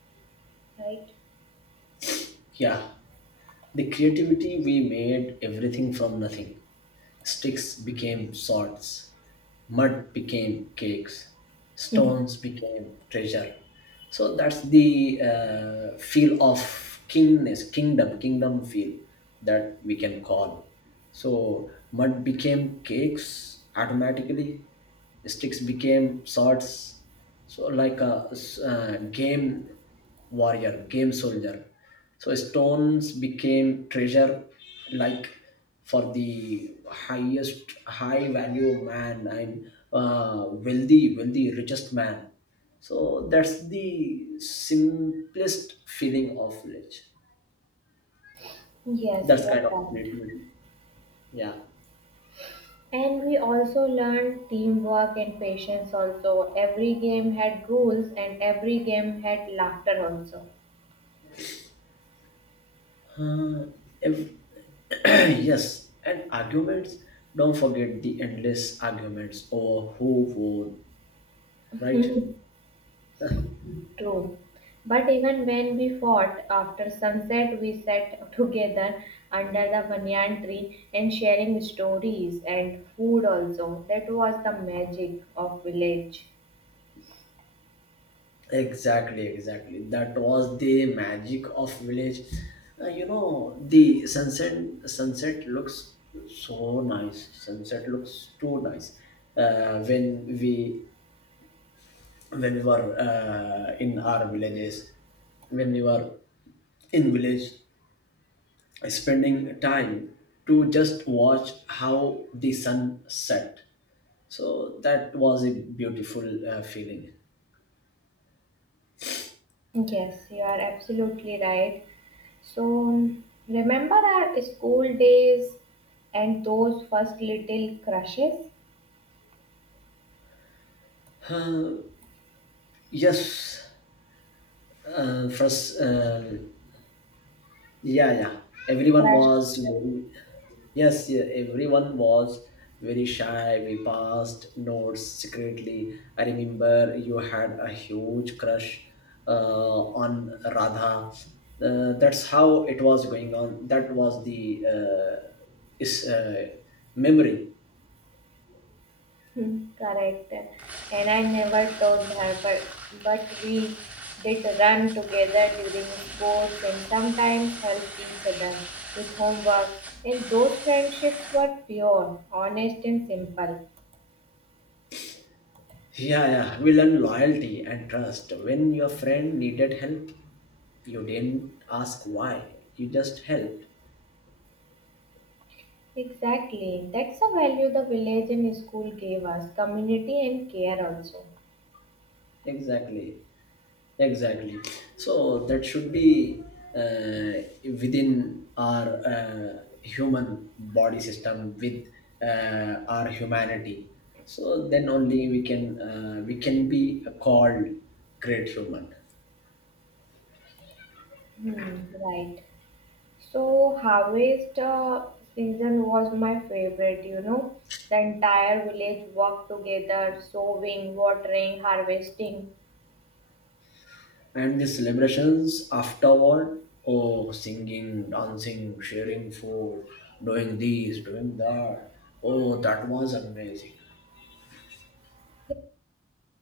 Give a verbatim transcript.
right? Yeah, the creativity we made everything from nothing. Sticks became swords, mud became cakes, stones became treasure. So that's the uh, feel of kingness, kingdom, kingdom feel that we can call. So mud became cakes automatically, sticks became swords. So like a s- uh, game warrior, game soldier. So stones became treasure, like for the highest high value man and uh, wealthy, wealthy, richest man. So that's the simplest feeling of village. Yes, That's kind you're of right. creativity. Yeah. And we also learned teamwork and patience also. Every game had rules and every game had laughter also. Uh, if, yes, and arguments. Don't forget the endless arguments over who won, right? True. But even when we fought, after sunset we sat together under the banyan tree and sharing stories and food also. That was the magic of village. Exactly, exactly. That was the magic of village. Uh, you know, the sunset sunset looks so nice. Sunset looks too nice. Uh, when we when we were uh, in our villages, when we were in village, spending time to just watch how the sun set. So that was a beautiful uh, feeling. Yes, you are absolutely right. So, remember our school days and those first little crushes? Uh, yes, uh, first, uh, yeah, yeah. Everyone Crush. was very, yes, yeah, everyone was very shy. We passed notes secretly. I remember you had a huge crush uh, on Radha. Uh, that's how it was going on. That was the uh, is uh, memory. Hmm, correct. And I never told her, but, but we did run together during sports and sometimes help each other with homework. And those friendships were pure, honest, and simple. Yeah, yeah. We learn loyalty and trust. When your friend needed help, you didn't ask why. You just helped. Exactly. That's the value the village and school gave us community and care also. Exactly. Exactly. So that should be uh, within our uh, human body system with uh, our humanity. So then only we can uh, we can be called great human. Hmm, right. So harvest uh, season was my favorite, you know. The entire village worked together, sowing, watering, harvesting. And the celebrations afterward, oh, singing, dancing, sharing food, doing this, doing that. Oh, that was amazing.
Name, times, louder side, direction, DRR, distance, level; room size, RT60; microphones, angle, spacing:
voice 1, 2.5-2.9 3.7-6.5 7.2-9.0 9.7-11.3 11.8-13.5 14.1-18.9 19.4-20.6 21.1-21.6 21.9-24.5 25.2-26.9 27.6-29.7 30.3-31.6 32.2-35.4 35.9-37.6 37.9-39.6 39.9-42.2 42.9-47.0 49.2-50.4 51.3-51.6 61.3-61.6 63.1-63.7 64.0-64.3 64.9-66.9 67.3-70.7 71.8-72.0 73.2-73.9 88.5-92.5 92.8-95.8 96.1-98.9 99.4-100.7 102.3-104.8 105.5-106.1 106.9-107.5 108.8-110.1 110.5-113.5 114.3-117.0 119.0-119.3 131.2-131.8 132.9-133.7 134.8-136.4 137.8-140.2 140.8-142.4 142.8-145.9 146.2-148.8 149.3-151.2 151.6-155.2 155.8-156.5 157.0-157.4 174.9-175.2 175.9-180.0 180.9-182.5 182.8-183.5 192.5-193.1 194.0-201.8 202.2-203.8 204.3-207.7 208.2-208.8 211.5-211.7 223.9-224.0 224.3-226.5 226.8-231.8 232.2-233.7 234.2-234.3 234.5-234.8, left 2 dB, 65° left, 6 dB, 3.4 m, -25 dB
voice 2, 48.9-49.9 52.4-52.6 52.9-60.4 71.7-72.2 74.0-74.3 74.8-78.0 78.3-80.6 80.9-86.2 119.7-121.7 122.6-123.1 123.5-125.4 126.1-128.3 139.0-139.2 159.4-160.6 160.9-162.6 162.9-163.7 164.2-168.6 169.0-169.7 170.0-173.6 186.0-191.2 211.4-212.3 213.3-215.0 215.4-217.4 217.9-222.4, right 2 dB, 35° right, 6 dB, 2.9 m, -25 dB
sound 1, 160.6-171.4, right 2 dB, 10° right, 4.2 m, -40 dB
23.0 x 16.0 x 2.5 m, 0.33 s
head